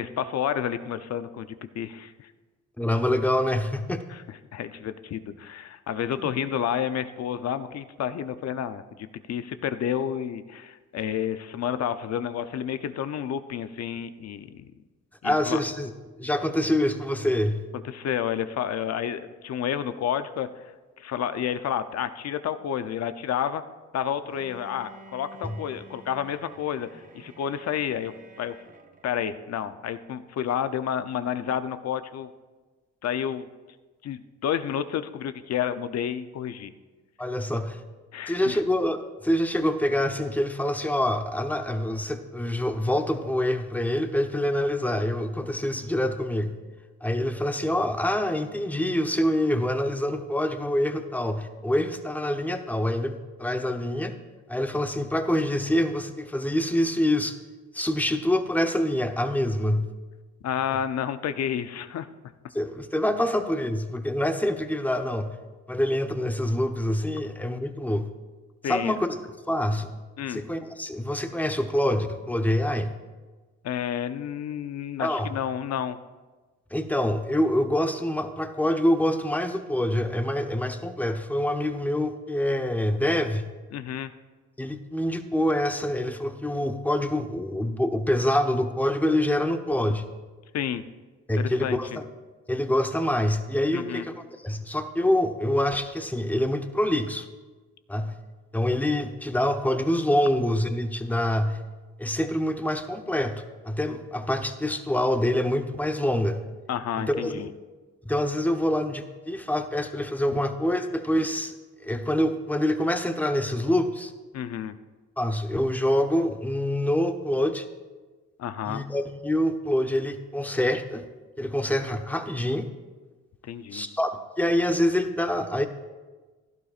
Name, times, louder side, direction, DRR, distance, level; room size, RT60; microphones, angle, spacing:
voice 1, 0.0-2.3 4.1-14.7 15.2-15.6 17.8-20.7 21.0-23.6 23.9-28.1 28.4-28.5 29.0-32.3 33.0-33.5 34.0-36.7 38.1-38.6 60.4-62.1 68.6-69.0 70.2-70.4 73.6-76.0 83.7-84.1 90.5-90.8 91.3-92.0 93.7-94.1 106.7-107.5 114.3-114.7 118.4-118.8 123.4-123.9, left 9 dB, 60° left, 12 dB, 0.6 m, -30 dB
voice 2, 2.8-4.0 6.1-6.3 15.2-15.9 16.2-17.6 25.4-25.6 37.2-37.8 38.3-46.5 47.0-54.1 54.5-57.4 57.7-59.9 62.5-65.3 65.7-68.1 68.6-69.2 69.5-70.0 70.3-72.9 75.0-75.3 76.7-83.5 84.6-90.0 91.3-91.9 92.5-94.1 94.4-97.3 97.9-98.1 98.5-101.6 102.0-106.4 107.0-107.4 108.0-111.5 111.8-114.1 115.2-117.7 118.7-121.1 121.4-122.7 123.7-125.7, left 1 dB, 5° left, 6 dB, 0.8 m, -26 dB
Bowed string instrument, 24.3-29.2, right 2 dB, 30° right, 0.9 m, -50 dB
16.0 x 11.5 x 2.5 m, 1.3 s
cardioid pair, 90°, 30 cm